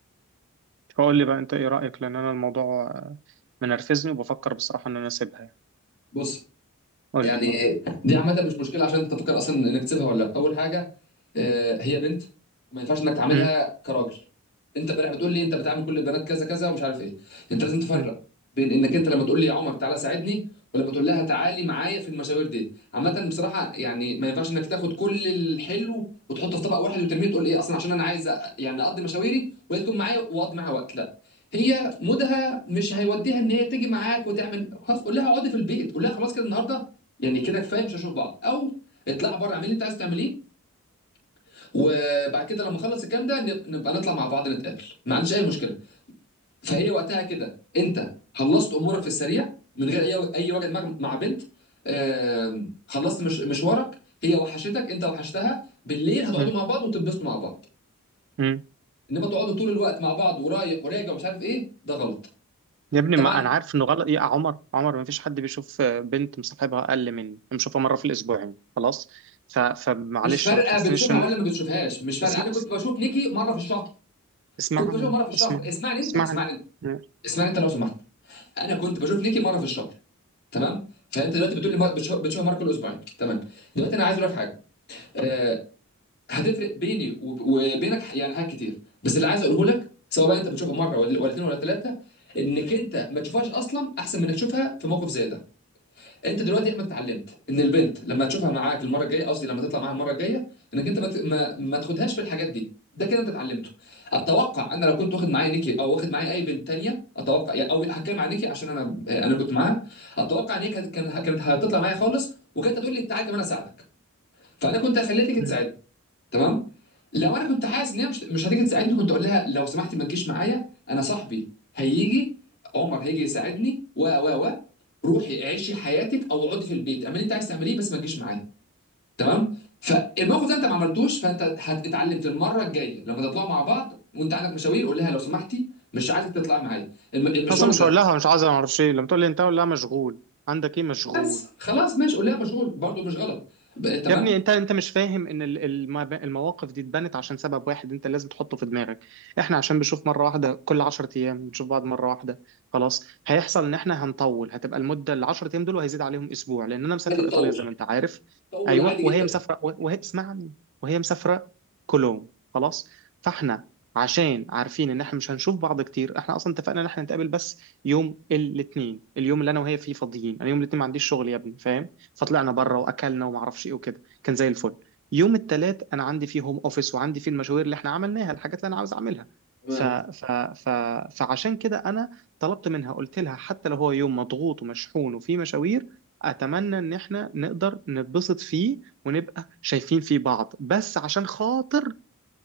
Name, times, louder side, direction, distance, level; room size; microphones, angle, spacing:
voice 1, 1.0-3.2 3.6-5.5 7.1-7.4 13.3-13.5 17.9-18.1 56.4-56.5 58.4-58.6 62.9-69.0 69.5-70.6 70.9-71.2 72.2-72.3 74.6-75.7 76.0-76.4 76.8-77.1 115.4-115.6 137.5-140.2 140.5-141.4 144.1-152.4 152.7-158.2 158.7-160.5 160.8-161.4 161.9-162.3 162.5-162.8 163.2-163.6 164.0-167.5 167.8-171.9 172.2-174.0 174.2-174.7 175.1-179.2 179.7-182.1 182.4-185.9 186.2-191.9, right 7 dB, 55° right, 0.3 m, -25 dB
voice 2, 7.2-10.8 11.3-12.2 12.7-14.2 14.7-18.1 18.6-20.4 20.7-22.6 22.9-26.0 26.3-29.4 29.7-31.1 31.5-36.8 37.2-38.7 39.1-40.3 41.5-45.7 46.6-48.1 48.3-49.5 49.7-51.4 51.8-53.9 54.2-55.6 55.8-57.5 59.1-62.1 63.2-63.4 70.2-73.8 74.8-76.6 77.2-77.9 78.3-79.9 80.5-80.8 81.1-84.5 84.9-85.6 86.3-88.7 89.0-89.8 90.1-91.9 92.3-95.4 96.0-97.2 97.5-100.4 100.7-102.6 102.9-112.3 112.5-113.7 114.6-115.7 116.3-116.6 117.1-120.6 120.9-121.4 121.7-122.3 122.7-124.6 125.0-128.4 129.2-129.5 129.8-133.9 134.1-135.6 135.9-136.8 137.1-137.9 141.1-143.4 143.8-144.3 157.1-157.6 158.5-159.3 179.6-179.9, equal, 50° left, 4.1 m, -25 dB
15.0 x 5.6 x 3.1 m
head